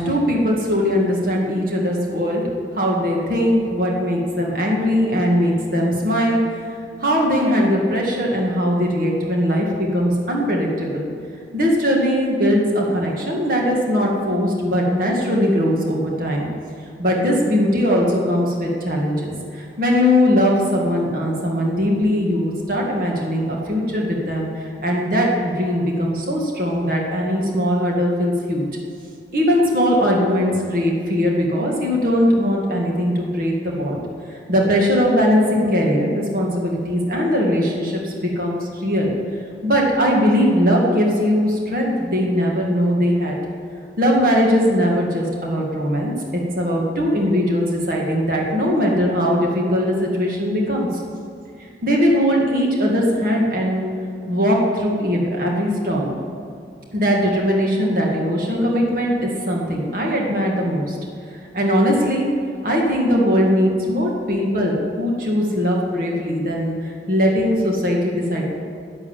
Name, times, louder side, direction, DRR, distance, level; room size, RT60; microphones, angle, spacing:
voice 1, 0.0-2.4 2.7-6.6 7.0-11.1 11.5-16.5 17.0-28.7 29.3-34.0 34.5-39.1 39.6-43.4 44.0-51.0 51.6-53.9 54.3-56.1 56.9-61.0 61.5-62.3 62.6-68.4, equal, 50° right, -1 dB, 2.0 m, -20 dB
11.0 x 11.0 x 7.3 m, 2.4 s
head